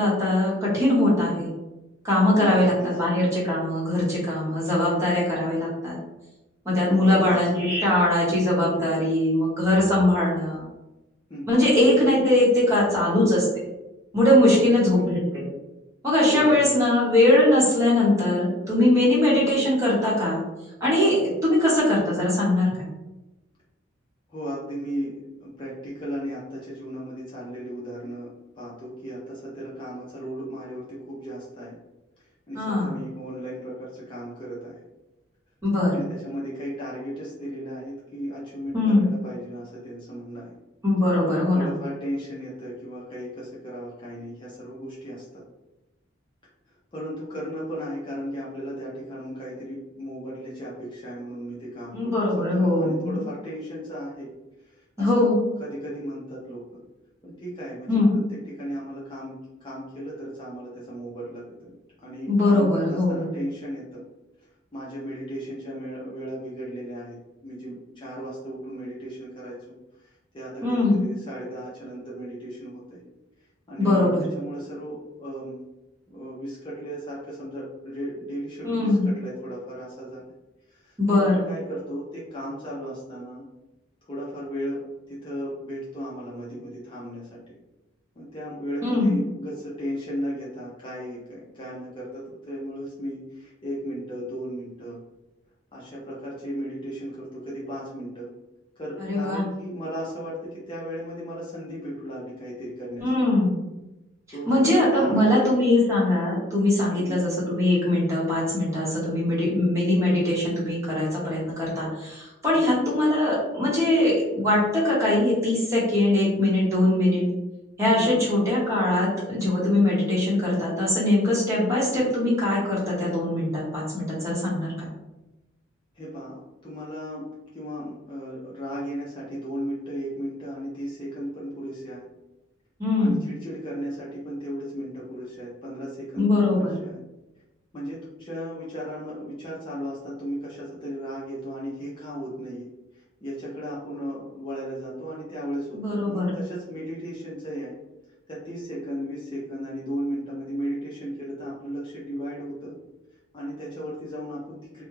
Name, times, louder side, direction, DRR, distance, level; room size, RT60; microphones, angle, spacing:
voice 1, 0.0-1.5 2.0-6.0 6.6-10.7 11.5-13.5 14.1-15.4 16.0-20.4 20.8-22.9 32.5-32.9 35.6-36.0 38.7-39.0 40.8-41.7 51.9-53.1 55.0-55.4 57.9-58.1 62.3-63.3 70.6-71.0 73.8-74.2 78.6-79.1 81.0-81.5 88.8-89.1 99.1-99.4 103.0-103.6 104.5-117.2 117.8-124.9 132.8-133.2 136.2-136.7 145.7-146.3, left 1 dB, 15° right, -7 dB, 1.0 m, -21 dB
voice 2, 2.3-2.9 6.9-7.4 11.3-11.6 14.5-14.6 16.3-16.7 24.3-28.3 28.5-31.8 32.5-34.9 35.9-40.5 41.5-45.4 46.9-54.3 54.6-56.8 57.2-64.0 64.7-67.2 67.4-69.7 70.0-70.1 70.3-73.0 73.7-75.6 76.1-80.3 80.7-83.4 84.1-84.8 85.1-87.5 88.2-95.0 95.7-98.3 98.8-103.2 104.3-105.5 106.9-107.2 112.5-112.8 117.9-118.3 126.0-126.4 126.6-127.3 127.5-132.1 133.0-137.0 137.7-142.7 142.9-147.7 148.3-152.7 153.3-154.8, equal, 25° left, -7 dB, 0.5 m, -35 dB
2.3 x 2.2 x 3.0 m, 1.0 s
head